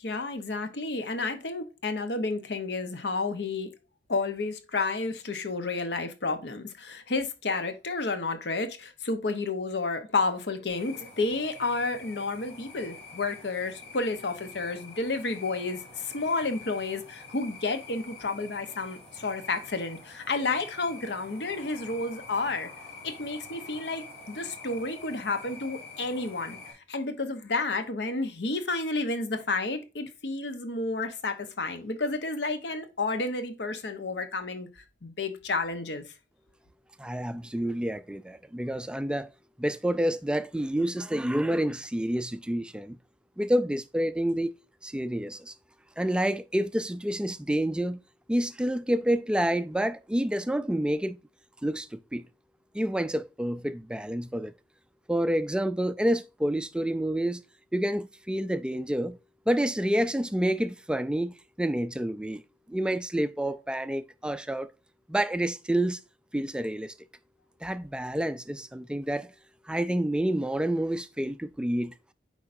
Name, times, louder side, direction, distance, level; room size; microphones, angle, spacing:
voice 1, 0.0-3.7 4.1-22.7 23.0-26.6 26.9-36.0, left 3 dB, 70° left, 0.9 m, -31 dB
sound 1, 10.7-26.7, left 4 dB, 40° left, 3.9 m, -46 dB
voice 2, 37.0-39.3 39.6-43.0 43.4-44.5 44.8-45.5 46.0-48.0 48.3-51.2 51.6-52.3 52.7-54.5 55.1-57.4 57.7-59.2 59.5-62.4 62.7-64.7 65.1-66.0 66.3-66.9 67.6-69.3 69.7-71.9, right 1 dB, 5° right, 0.3 m, -28 dB
8.2 x 4.8 x 2.6 m
head